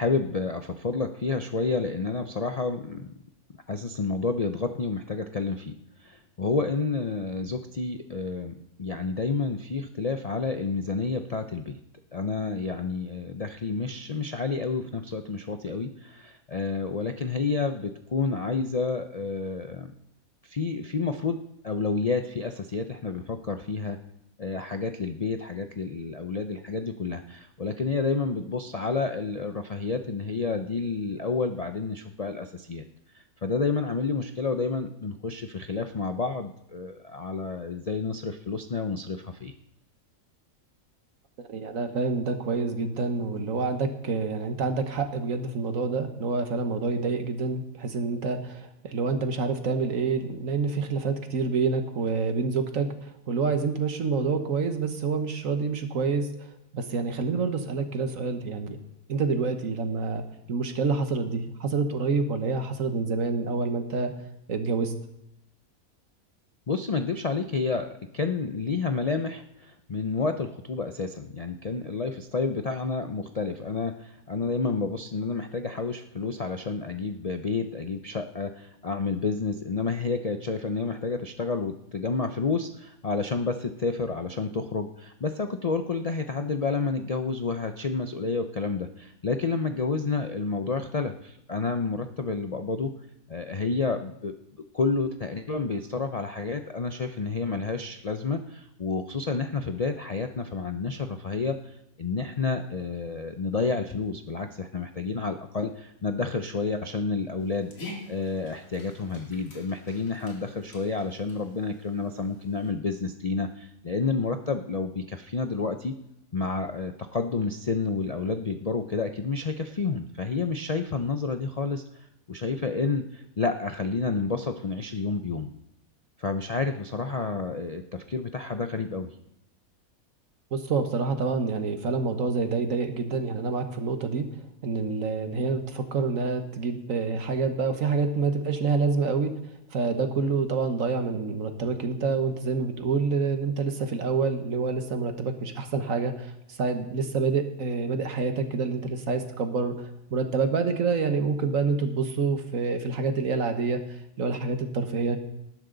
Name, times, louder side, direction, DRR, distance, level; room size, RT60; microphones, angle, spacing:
voice 1, 0.0-3.2 3.7-5.7 6.0-11.8 12.1-19.9 20.4-21.4 21.6-24.0 24.4-32.8 33.1-39.5 66.7-92.9 93.3-94.3 94.7-107.7 108.1-115.9 116.3-121.8 122.3-125.5 126.2-129.1, left 4 dB, 45° left, 6 dB, 0.4 m, -30 dB
voice 2, 41.5-52.9 53.3-56.3 56.7-58.8 59.1-60.2 60.5-64.1 64.5-64.9 130.5-134.3 134.6-139.3 139.7-146.3 146.6-149.8 150.1-153.8 154.2-155.2, right 4 dB, 65° right, 7 dB, 1.6 m, -27 dB
Dog, 107.4-112.7, left 2 dB, 65° left, 2.9 m, -47 dB
19.0 x 11.0 x 3.9 m, 0.82 s
omnidirectional pair, 1.5 m